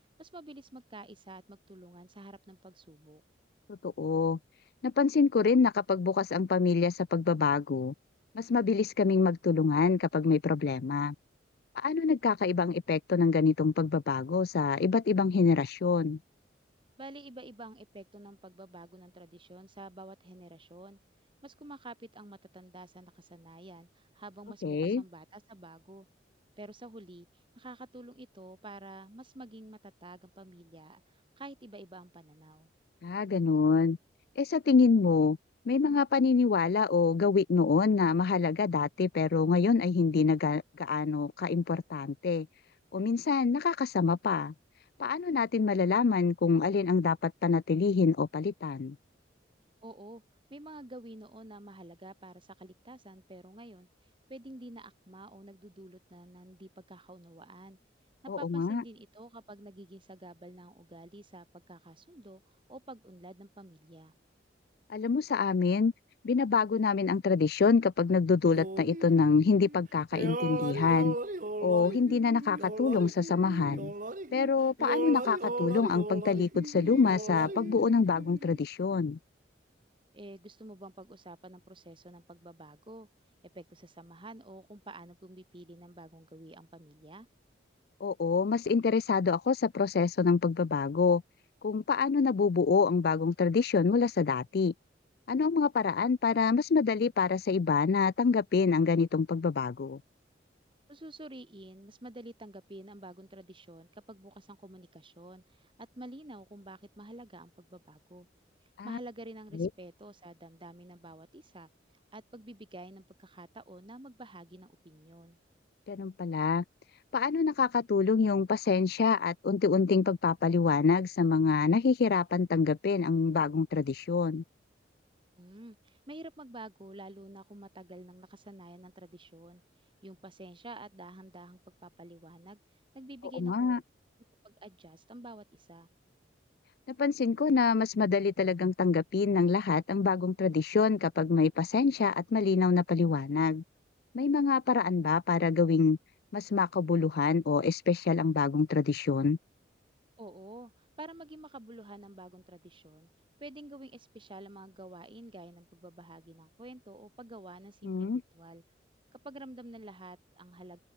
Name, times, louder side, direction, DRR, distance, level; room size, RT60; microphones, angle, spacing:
voice 1, 0.2-3.2 17.0-21.0 21.4-26.1 26.6-32.7 49.8-50.2 50.5-53.9 54.3-57.8 58.2-64.1 80.1-83.1 83.5-87.3 100.9-108.3 108.8-111.7 112.1-115.4 125.4-129.6 130.0-132.6 132.9-133.8 134.4-135.9 150.2-153.1 153.4-158.6 159.1-160.8, right 1 dB, 25° right, 2.1 m, -49 dB
voice 2, 3.7-4.4 4.8-7.9 8.3-11.1 11.8-16.2 24.6-25.0 33.0-34.0 34.4-35.4 35.7-42.5 42.9-44.5 45.0-49.0 58.3-58.8 64.9-65.9 66.2-71.2 71.6-73.9 74.3-79.2 88.0-91.2 91.6-94.7 95.3-100.0 108.8-109.0 109.6-109.7 115.9-116.6 117.1-124.4 133.3-133.8 136.9-143.6 144.1-146.0 146.3-149.4 157.8-158.2, left 5 dB, 55° left, 0.4 m, -26 dB
sound 1, 68.4-69.8 70.1-74.5 74.8-78.6, right 2 dB, 45° right, 1.7 m, -37 dB
open air
head